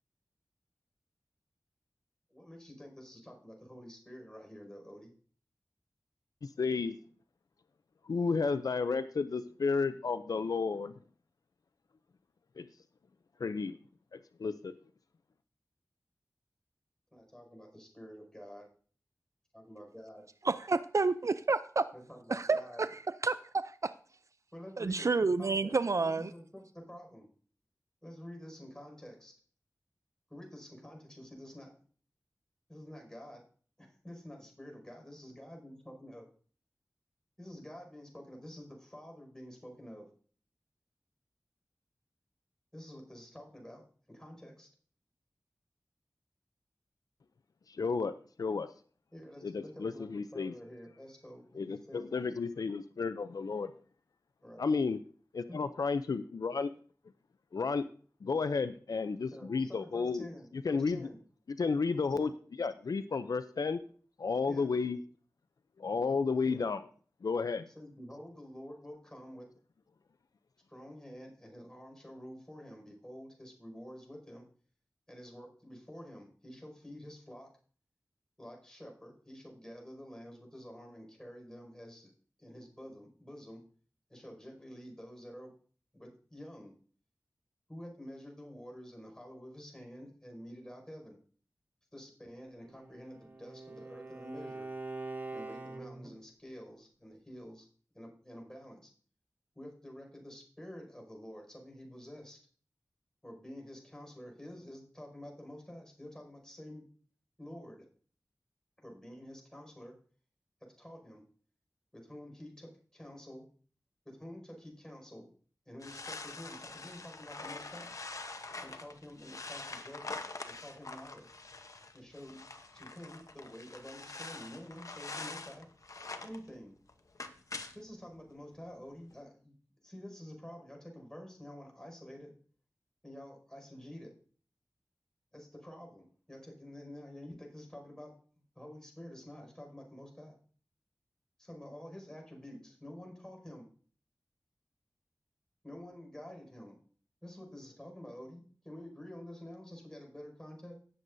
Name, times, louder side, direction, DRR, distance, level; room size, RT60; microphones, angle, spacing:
voice 1, 2.3-5.1 17.1-18.7 19.5-20.3 21.9-22.8 24.5-25.7 26.0-27.3 28.0-29.3 30.3-31.7 32.7-33.5 33.8-36.3 37.4-40.1 42.7-44.7 49.1-52.1 54.4-54.6 55.5-55.6 59.3-61.2 62.1-62.3 64.5-64.7 66.4-66.6 67.7-69.5 70.7-74.5 75.1-77.5 78.4-82.1 82.4-83.6 84.1-85.5 85.9-86.7 87.7-91.2 91.9-94.7 95.3-97.7 97.9-98.9 99.5-102.4 103.2-106.8 107.4-107.9 108.8-109.9 110.8-111.2 111.9-113.4 114.1-115.3 115.7-117.9 118.6-121.2 121.9-122.4 122.7-125.7 126.2-126.8 127.7-129.5 129.8-132.3 133.0-134.1 135.3-138.1 138.6-140.4 141.4-143.7 145.6-146.8 147.2-150.8, equal, 10° left, 1 dB, 5.6 m, -49 dB
voice 2, 6.4-7.0 8.0-10.9 12.6-12.7 13.4-13.7 14.1-14.8 47.7-48.7 49.4-50.5 51.6-53.7 54.6-55.0 55.3-56.7 57.5-57.9 58.2-60.3 60.5-61.1 61.6-62.3 62.6-63.8 64.2-65.0 65.8-66.8 67.2-67.7, left 4 dB, 80° left, 12 dB, 0.5 m, -32 dB
voice 3, 20.4-21.8 22.3-23.9 24.8-26.3, right 4 dB, 55° right, 14 dB, 0.4 m, -30 dB
Bowed string instrument, 92.6-96.2, right 3 dB, 30° right, 1.4 m, -44 dB
sound 1, 115.8-126.5 126.9-127.9 128.2-128.3 128.6-128.7 129.1-129.2, left 3 dB, 60° left, 1.0 m, -45 dB
17.5 x 7.8 x 2.7 m, 0.44 s
cardioid pair, 40°, 6 cm